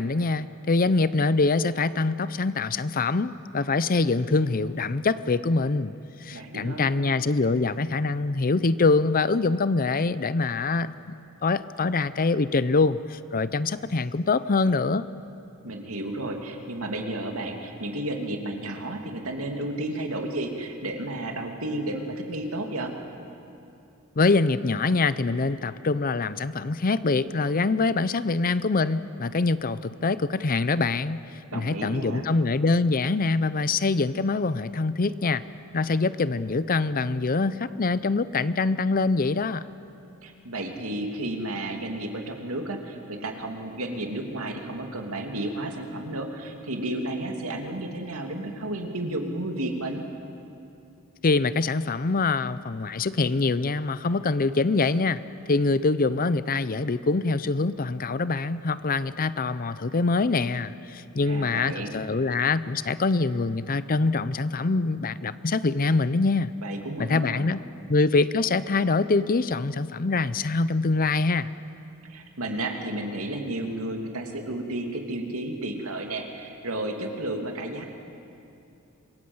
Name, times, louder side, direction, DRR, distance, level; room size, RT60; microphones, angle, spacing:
voice 1, 0.0-5.9 6.2-15.1 24.2-35.4 35.7-39.6 51.2-55.2 55.5-66.5 67.0-67.6 67.9-71.5, left 3 dB, 40° left, 15 dB, 0.6 m, -24 dB
voice 2, 6.3-6.8 15.6-22.9 31.5-32.3 40.2-50.0 61.2-61.9 66.6-67.5 72.1-77.9, right 1 dB, 75° right, 3 dB, 2.7 m, -32 dB
26.5 x 22.0 x 8.0 m, 2.7 s
head